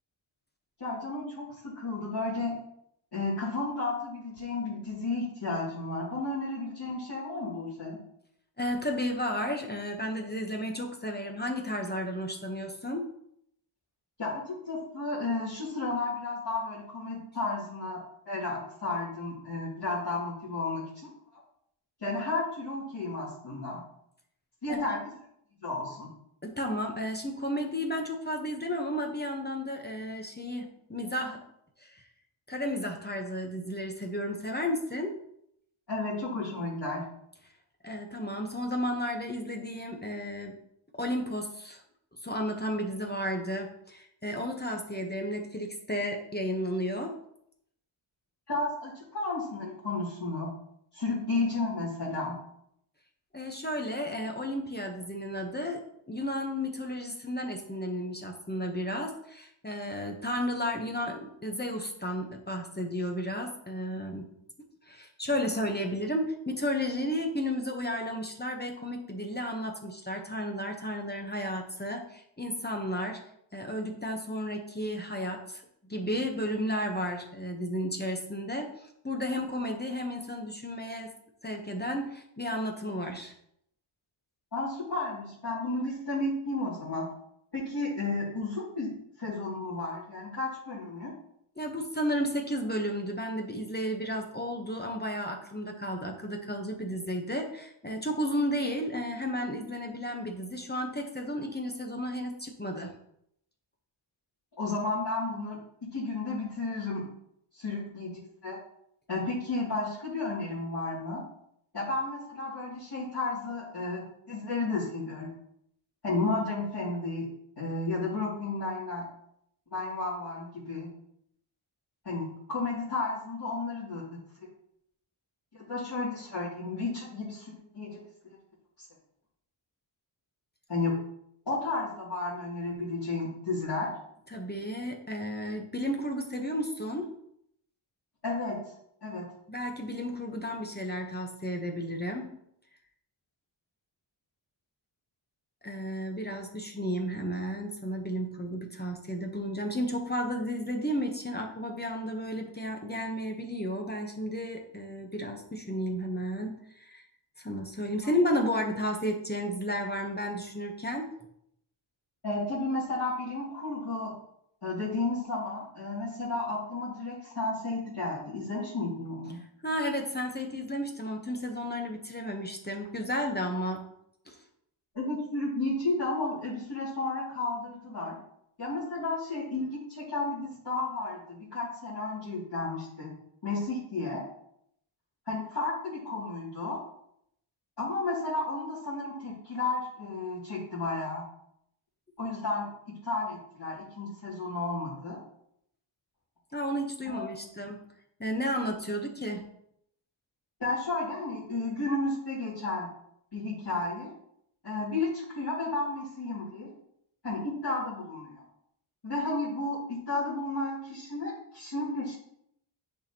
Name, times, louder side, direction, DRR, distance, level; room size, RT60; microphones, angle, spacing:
voice 1, 0.8-2.5 3.1-8.0 14.2-20.8 21.3-21.4 22.0-23.8 24.6-25.0 25.6-26.1 35.9-37.0 48.5-50.5 50.9-52.3 84.5-87.1 87.5-91.1 104.6-107.1 107.5-108.6 109.1-111.2 111.7-115.3 116.0-117.3 117.6-119.1 119.7-120.9 122.0-124.0 125.5-128.0 128.8-128.9 130.7-131.0 131.5-133.9 138.2-138.7 139.0-139.3 162.2-164.1 164.6-169.4 174.9-178.2 178.6-183.1 183.4-184.2 185.3-186.8 187.8-191.2 192.2-195.2 197.0-197.3 200.6-202.9 203.3-204.1 204.6-206.7 207.2-208.4 209.0-212.2, left 3 dB, 50° left, -10 dB, 2.6 m, -32 dB
voice 2, 8.6-13.0 24.7-24.8 26.4-31.4 31.8-32.0 32.5-35.1 37.8-40.5 41.0-41.8 42.2-47.1 53.3-55.8 56.1-64.3 64.9-73.2 73.5-75.6 75.9-81.1 81.4-83.3 91.6-102.9 134.3-137.1 139.5-142.3 145.6-157.0 157.4-161.1 169.6-173.8 174.3-174.4 196.5-197.8 198.2-199.4, equal, 20° left, 2 dB, 1.0 m, -33 dB
10.0 x 4.3 x 2.9 m, 0.73 s
wide cardioid pair, 75°, 49 cm